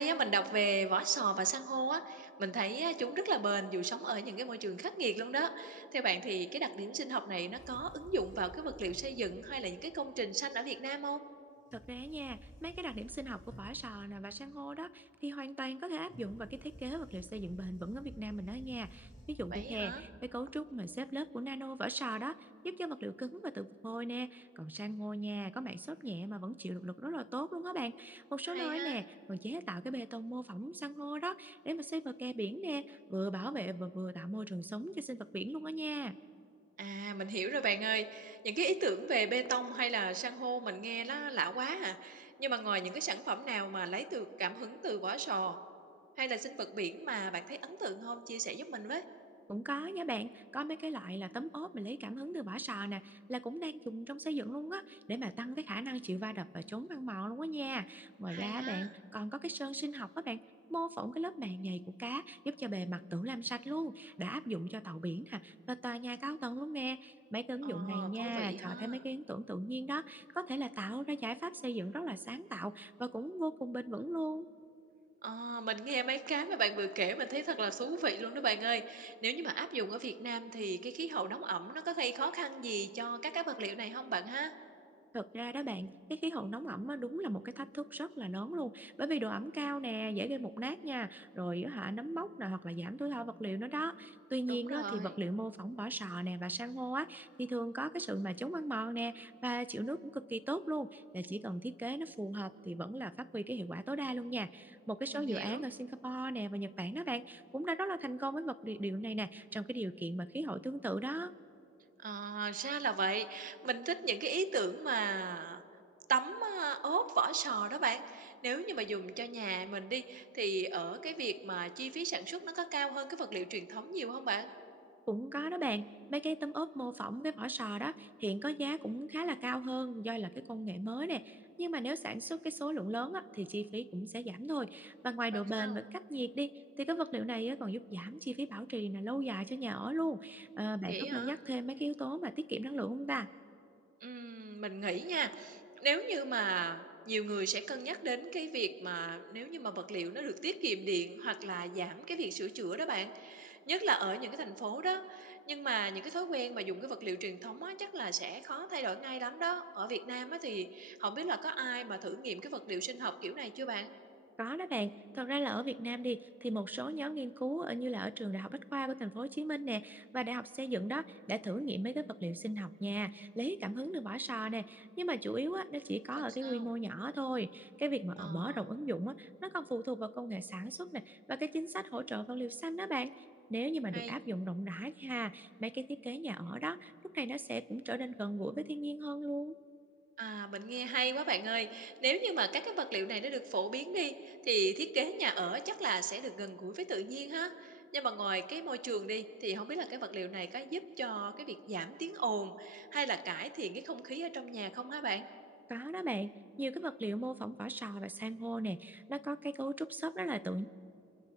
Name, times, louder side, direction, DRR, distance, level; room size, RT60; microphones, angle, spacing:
voice 1, 0.0-11.3 19.5-20.0 28.5-29.0 36.8-45.6 46.2-49.0 58.3-58.9 67.6-69.0 75.2-84.5 94.5-95.1 105.1-105.6 112.0-115.6 116.1-124.5 135.3-135.8 140.8-141.3 144.0-163.9 176.4-176.7 178.2-178.6 183.9-184.1 190.2-205.3, right 4 dB, 45° right, 12 dB, 0.8 m, -36 dB
sound 1, 7.5-9.6 11.7-13.9 16.1-19.7, equal, 45° left, 3.6 m, -54 dB
voice 2, 11.7-22.4 22.6-36.2 49.5-60.4 60.7-74.5 85.1-111.3 125.1-136.5 136.8-143.3 164.4-183.1 183.5-189.6 205.7-206.3 206.6-210.7, right 1 dB, 10° right, 14 dB, 0.4 m, -38 dB
29.0 x 27.0 x 4.4 m, 2.7 s
head